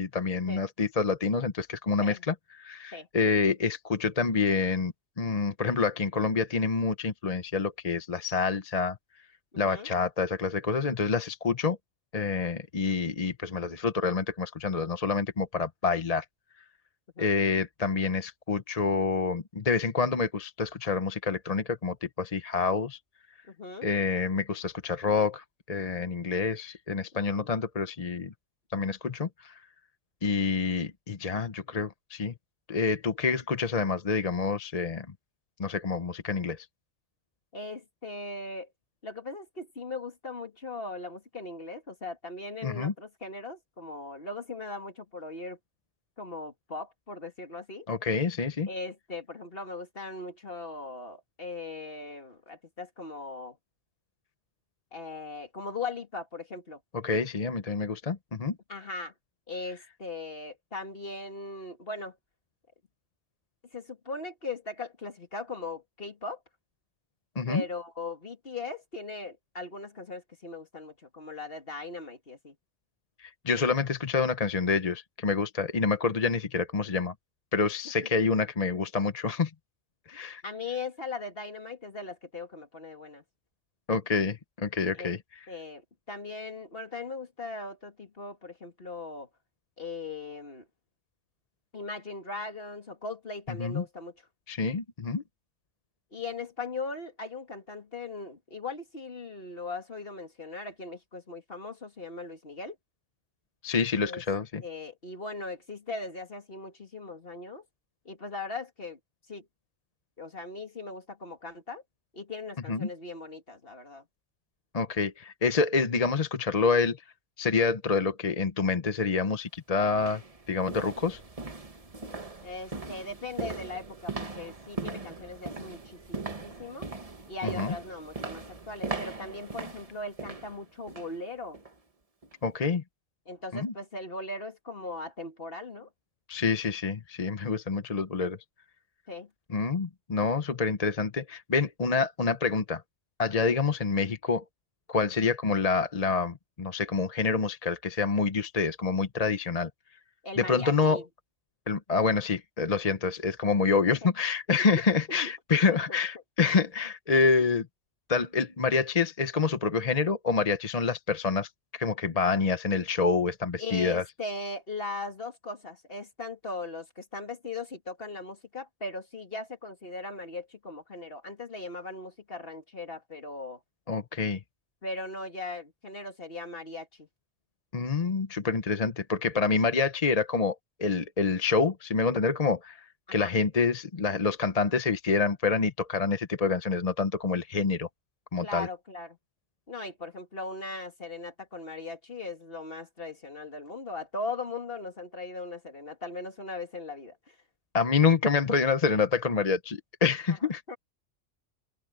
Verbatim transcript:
y también Sí, artistas latinos, entonces que es como una sí, mezcla. sí. Eh, escucho también, mm, por ejemplo, aquí en Colombia tiene mucha influencia lo que es la salsa, la Ujú. bachata, esa clase de cosas, entonces las escucho eh, y, y, pues me las disfruto realmente como escuchándolas, no solamente como para bailar. Ujú. Eh, también escucho, de vez en cuando me gusta escuchar música electrónica como tipo así house, Ujú. eh, me gusta escuchar rock eh, en inglés, en español no tanto, pero sí también escucho. Y, y ya, yo creo, sí. Eh, ¿tú qué escuchas además de, digamos, eh, no sé, como música en inglés? Este, lo que pasa es que sí me gusta mucho la música en inglés, o sea, también en Ujú. otros géneros, como luego sí me da mucho por oír como pop, por decirlo así. Ok, sí, sí. Este, por ejemplo, me gustan mucho eh, artistas como, eh, como Dua Lipa, por ejemplo. Ok, sí, a mí también me gusta. Ujú. Ajá. Este, también, bueno, se supone que está cal- clasificado como K-pop, Ujú. pero B T S tiene algunas canciones que sí me gustan mucho, como la de Dynamite y así. Yo solamente he escuchado una canción de ellos que me gusta y no me acuerdo ya ni siquiera cómo se llama, pero sé que hay una que me gusta mucho. A mí esa, la de Dynamite, es de las que tengo que me pone de buenas. Ok, ok, ok. Este, también, bueno, también me gusta otro tipo, por ejemplo, em, Imagine Dragons o Coldplay también me Ujú. gusta mucho. Sí, ujú. Y en español hay un cantante, n- igual y si lo has oído mencionar, aquí en México es muy famoso, se llama Luis Miguel. Sí, sí, lo he escuchado, sí. Este, y bueno, existe desde hace así muchísimos años. Y pues la verdad es que sí, o sea, a mí sí me gusta cómo canta y tiene unas Ujú. canciones bien bonitas, la verdad. Ok, eso es, digamos, escucharlo a él sería dentro de lo que en tu mente sería musiquita, digamos, de rucos. Este, depende de la época, porque sí tiene canciones de hace muchísimo y hay Ujú. otras no, mucho más actuales. Pero también, por ejemplo, él canta mucho bolero. Ok. Entonces, Mm. pues el bolero es como atemporal, ¿no? Sí, sí, sí, sí, me gustan mucho los boleros. Sí. Mm, no, súper interesante. Ven, una, una pregunta. Allá, Ujú. digamos, en México, ¿cuál sería como la, la, no sé, como un género musical que sea muy de ustedes, como muy tradicional? El De pronto no, mariachi. el- ah, bueno, sí, eh, lo siento, es, es como muy obvio. Pero, eh, tal, ¿el mariachi es, es como su propio género o mariachi son las personas que como que van y hacen el show, están vestidas? Este, las dos cosas, es tanto los que están vestidos y tocan la música, pero sí ya se considera mariachi como género. Antes le llamaban música ranchera, pero, Ok. pero no, ya el género sería mariachi. Mm, súper interesante, porque para mí mariachi era como el, el show, si me hago entender, como que la Ajá. gente, es- la- los cantantes se vistieran, fueran y tocaran ese tipo de canciones, no tanto como el género como tal. Claro, claro. No, y por ejemplo, una serenata con mariachi es lo más tradicional del mundo. A todo mundo nos han traído una serenata, al menos una vez en la vida. A mí nunca me han traído una serenata con mariachi.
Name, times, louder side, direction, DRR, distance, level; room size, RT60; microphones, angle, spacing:
voice 1, 0.0-9.0 9.6-11.8 12.1-16.2 17.2-23.0 23.8-28.3 28.7-29.5 30.2-32.3 32.7-35.1 35.6-36.7 42.6-42.9 47.9-48.7 56.9-58.6 67.4-67.6 73.2-77.1 77.5-79.5 80.1-80.4 83.9-85.2 93.6-93.8 94.5-95.2 103.6-104.6 112.7-112.9 114.7-117.0 117.4-120.2 120.5-121.2 127.4-127.7 132.4-132.8 133.5-133.7 136.3-138.4 139.5-142.8 143.2-144.4 144.9-149.7 150.3-151.0 151.7-157.6 158.1-164.0 173.9-174.4 177.7-187.9 188.3-188.7 197.7-200.6, left 4 dB, 35° left, 0.8 m, -27 dB
voice 2, 9.5-9.9 17.2-17.3 23.5-23.9 27.3-27.5 37.5-38.7 39.0-45.6 46.2-47.9 48.7-53.6 54.9-56.8 58.7-59.1 59.5-62.2 63.7-66.4 67.5-72.5 80.4-83.2 84.9-85.2 85.5-89.3 89.8-90.7 91.7-94.2 96.1-102.8 104.0-104.2 104.6-107.6 108.0-109.0 109.3-109.5 110.2-111.8 112.1-114.0 122.4-126.9 127.3-131.6 133.3-135.9 139.1-139.3 143.4-143.6 145.2-145.3 150.2-151.1 154.0-154.1 154.6-154.8 155.1-155.3 155.7-156.0 163.6-173.6 174.8-177.1 183.1-183.3 188.4-189.2 189.7-197.4 200.7-200.8, left 3 dB, 50° left, 2.6 m, -39 dB
sound 1, 119.2-119.3 119.9-131.2 131.5-131.8 132.2-132.3, right 3 dB, 30° right, 1.5 m, -39 dB
open air
omnidirectional pair, 1.2 m